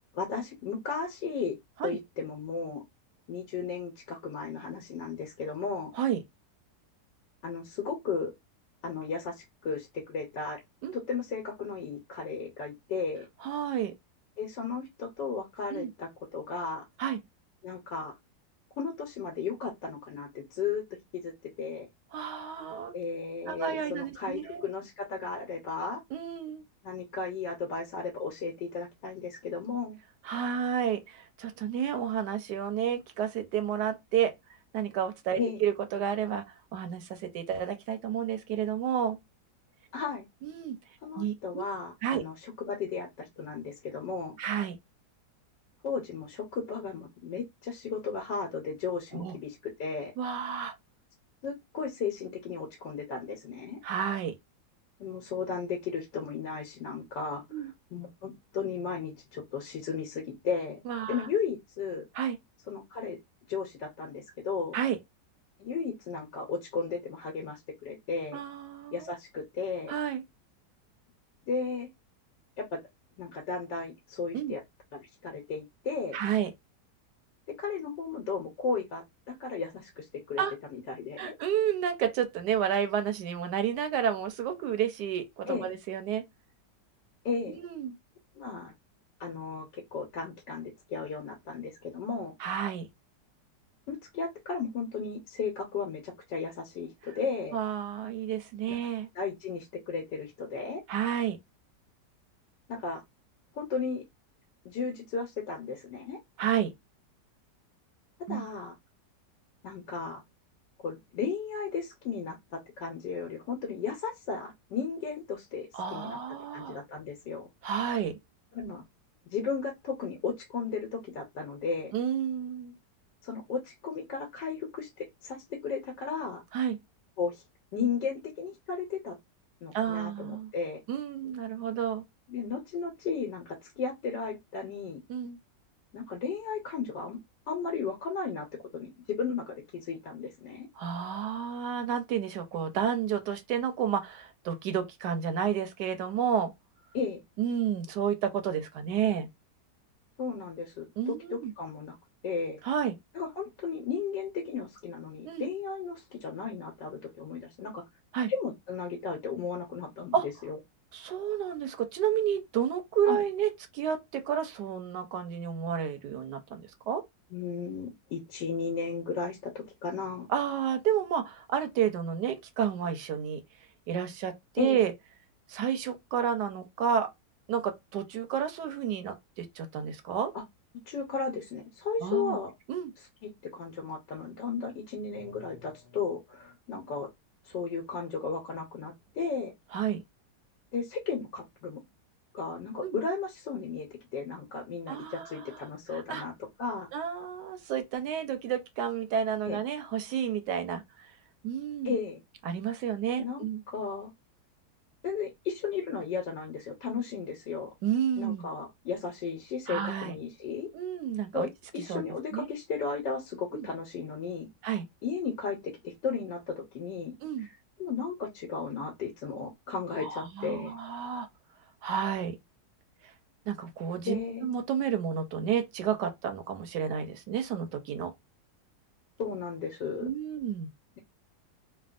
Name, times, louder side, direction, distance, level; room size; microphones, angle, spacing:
voice 1, 0.1-1.6 1.8-2.8 3.3-5.9 7.4-8.3 8.8-10.6 10.9-13.3 14.4-16.9 17.6-18.2 18.8-20.8 21.1-21.9 22.9-26.0 26.8-30.0 35.4-35.6 39.9-40.3 41.0-44.3 45.8-50.1 51.4-53.8 55.0-57.4 57.9-60.8 61.1-62.1 62.7-63.2 63.5-64.7 65.6-68.4 68.9-69.9 71.4-71.9 72.6-72.8 73.2-74.6 74.9-76.2 77.6-80.4 80.7-81.3 85.5-85.7 87.2-87.6 88.3-88.7 89.2-92.3 93.9-97.6 98.7-98.8 99.1-100.8 102.7-103.0 103.5-104.0 104.6-106.2 108.3-108.7 109.6-110.2 110.8-116.2 116.5-117.5 118.5-118.8 119.3-121.9 123.2-126.4 127.2-127.4 127.7-129.2 129.6-130.8 132.3-135.0 135.9-137.2 137.5-138.5 138.7-140.7 146.9-147.2 150.2-152.0 152.2-152.6 153.1-157.8 158.3-160.2 160.4-160.6 163.0-163.2 167.3-170.3 174.6-174.8 180.3-180.4 180.9-182.5 183.2-187.1 187.4-189.5 190.7-191.8 192.3-196.3 196.6-196.9 199.5-199.6 201.8-202.2 203.2-204.1 205.0-207.7 208.2-210.7 211.3-211.5 211.7-214.5 215.0-217.5 217.8-220.7 224.0-224.5 229.2-230.1, left 5 dB, 85° left, 1.5 m, -35 dB
voice 2, 13.4-13.9 15.7-15.9 17.0-17.2 22.1-22.9 23.4-24.6 26.1-26.6 30.2-34.3 34.7-36.4 36.7-39.2 40.4-40.8 41.2-41.6 42.0-42.2 44.4-44.8 49.1-49.3 50.2-50.7 53.8-54.3 57.5-57.7 60.8-61.3 62.1-62.4 64.7-65.0 68.3-69.1 69.9-70.2 74.3-74.5 76.1-76.5 80.4-80.5 81.2-86.3 87.5-87.9 92.4-92.9 97.5-99.1 100.9-101.4 106.4-106.7 108.3-108.5 115.7-116.8 117.6-118.2 121.9-122.8 126.5-126.8 129.7-130.5 130.9-132.0 135.1-135.4 140.8-146.5 147.4-149.3 151.0-151.5 152.6-152.9 155.2-155.5 158.1-158.3 160.1-160.3 160.9-167.0 170.3-173.4 173.9-174.9 175.5-177.1 177.5-180.3 182.0-182.4 182.7-182.9 189.7-190.0 192.8-193.0 194.9-195.6 195.9-196.2 196.9-201.1 201.4-201.9 202.4-203.6 207.8-208.5 209.7-210.2 210.7-211.5 211.9-212.0 212.3-212.5 213.5-213.7 214.6-214.9 217.2-217.5 220.0-221.3 221.8-222.4 223.5-228.1 230.0-230.7, right 9 dB, 75° right, 1.2 m, -31 dB
3.4 x 2.2 x 2.4 m
omnidirectional pair, 1.9 m